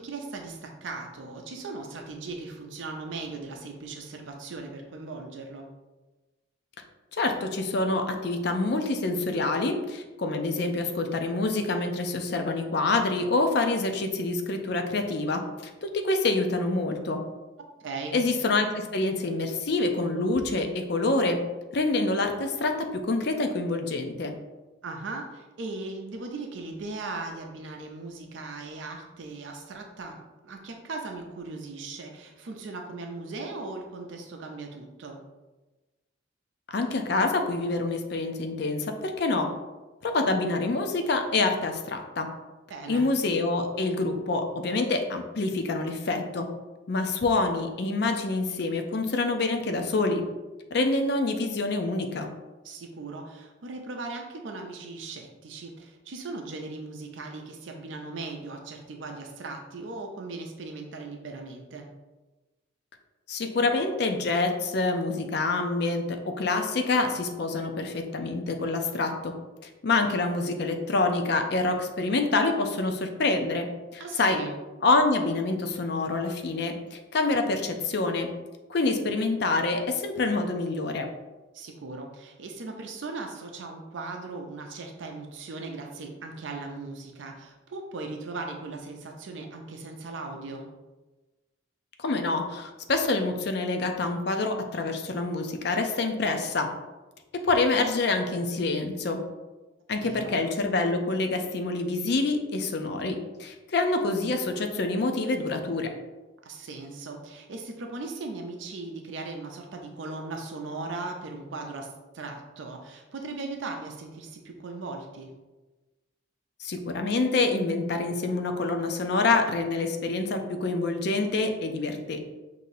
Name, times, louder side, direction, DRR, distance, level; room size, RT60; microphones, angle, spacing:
voice 1, 0.0-5.7 17.8-18.2 24.8-35.2 42.7-43.1 52.6-61.9 74.0-74.5 81.5-90.7 100.0-100.4 106.4-115.3, right 3 dB, 70° right, 3 dB, 0.5 m, -38 dB
voice 2, 7.1-17.2 18.1-21.4 21.7-22.8 23.0-24.3 36.7-39.5 40.0-42.3 42.9-46.5 46.9-50.2 50.7-52.3 63.3-69.3 69.6-74.4 74.8-78.3 78.7-81.1 92.0-96.7 97.4-99.2 99.9-105.9 116.6-122.2, left 3 dB, 60° left, 5 dB, 0.5 m, -26 dB
5.7 x 2.7 x 2.6 m, 1.1 s
head